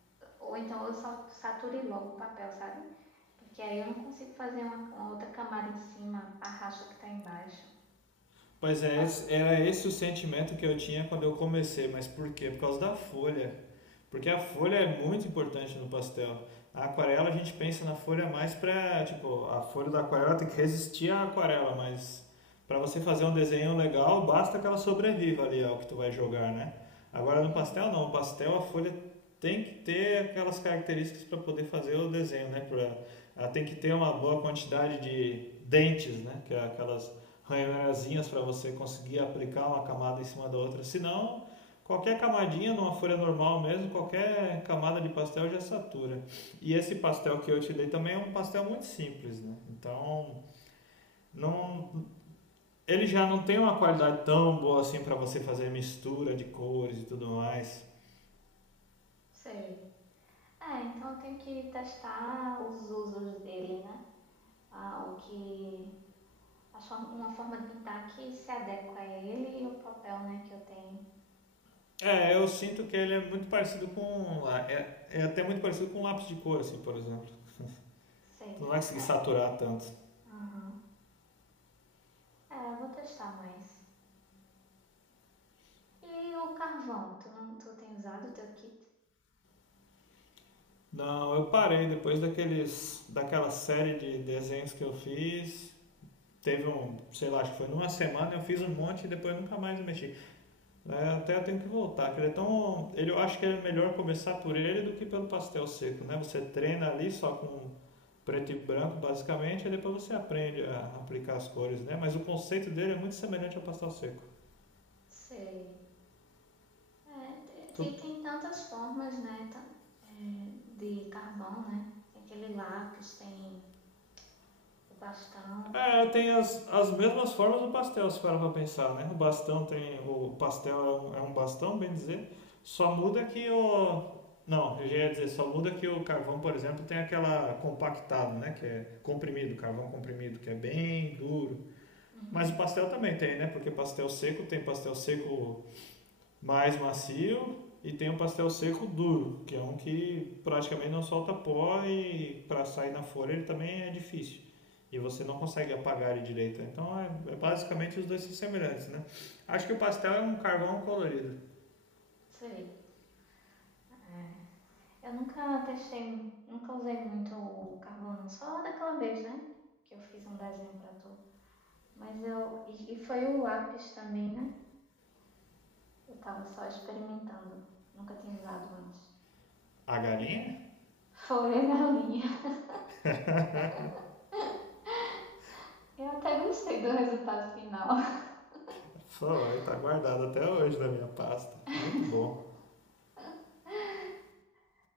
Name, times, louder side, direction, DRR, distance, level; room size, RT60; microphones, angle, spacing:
voice 1, 0.2-2.9 3.5-7.7 9.0-9.1 27.5-27.7 59.3-59.8 60.4-64.0 64.7-65.9 66.7-71.0 78.3-79.1 80.2-80.7 82.5-83.8 86.0-88.7 115.1-115.8 117.1-119.7 120.0-121.8 122.1-123.6 124.9-125.8 142.1-142.5 162.3-162.7 164.0-164.4 165.0-169.4 169.9-171.2 171.9-174.5 176.1-177.6 177.9-179.1 180.2-180.3 181.1-182.9 183.7-184.0 184.3-188.8 189.3-189.7 191.7-192.2 193.2-193.3 193.6-194.2, left 1 dB, 5° right, -3 dB, 1.6 m, -39 dB
voice 2, 8.6-13.5 14.1-16.4 16.7-22.2 22.7-26.7 27.1-29.0 29.4-37.1 37.4-41.4 41.9-50.4 51.3-52.1 52.9-57.8 72.0-77.2 77.6-77.7 78.6-79.9 90.9-95.7 96.4-100.3 100.8-107.7 108.3-114.1 117.8-117.9 125.7-132.2 132.7-134.0 134.5-141.6 142.3-145.9 146.4-147.5 147.8-154.4 154.9-161.3 179.9-180.5 183.0-183.9 185.5-185.6 189.2-191.4 191.8-192.3, left 3 dB, 90° left, 7 dB, 0.7 m, -31 dB
8.1 x 4.1 x 4.5 m, 0.97 s
head